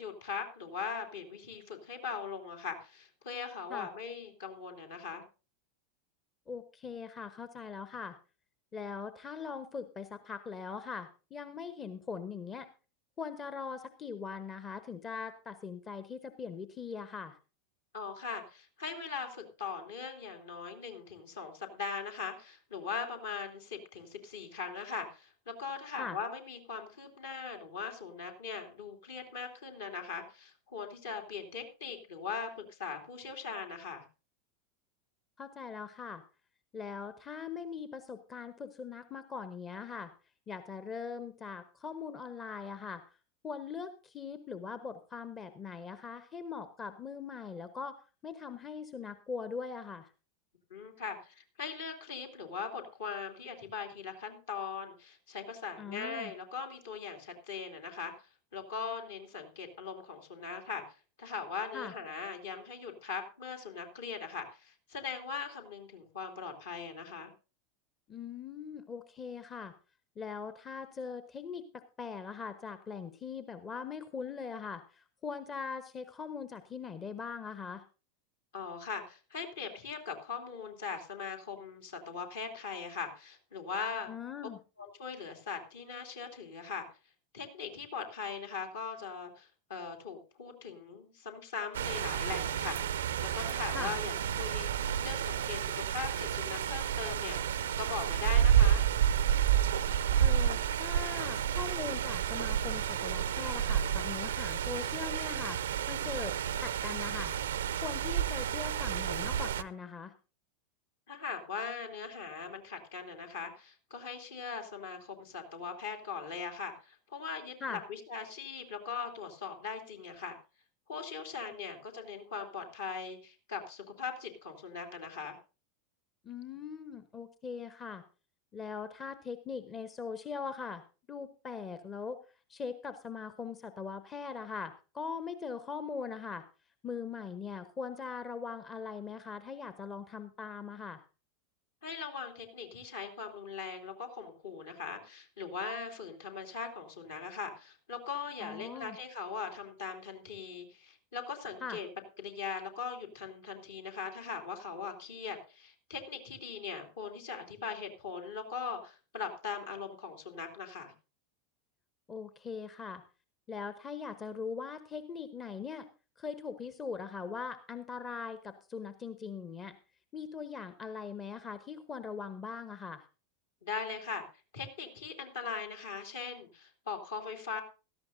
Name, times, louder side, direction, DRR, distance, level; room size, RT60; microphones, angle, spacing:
voice 1, 0.0-5.2 17.9-34.0 50.7-67.3 78.5-84.1 84.8-86.8 87.3-98.8 111.1-120.4 120.9-125.4 141.8-151.9 152.2-160.9 173.6-174.2 174.5-177.6, left 5 dB, 65° left, 3 dB, 2.8 m, -40 dB
voice 2, 6.5-8.2 8.7-12.7 13.2-17.4 26.0-26.2 35.4-36.2 36.7-40.1 40.5-43.0 43.4-50.1 55.8-56.3 61.7-61.9 68.1-69.7 70.2-77.8 84.1-84.6 93.7-93.9 100.2-107.3 107.8-110.1 117.6-117.8 126.2-128.0 128.5-130.8 131.1-132.2 132.5-136.4 136.8-141.0 148.4-149.0 151.6-151.8 162.1-163.0 163.5-165.9 166.2-169.8 170.1-173.0, left 6 dB, 25° left, 11 dB, 0.9 m, -41 dB
sound 1, 91.7-109.6, right 9 dB, 65° right, 0.6 m, -30 dB
17.0 x 13.5 x 2.7 m, 0.33 s
figure-of-eight pair, 85°, 0 cm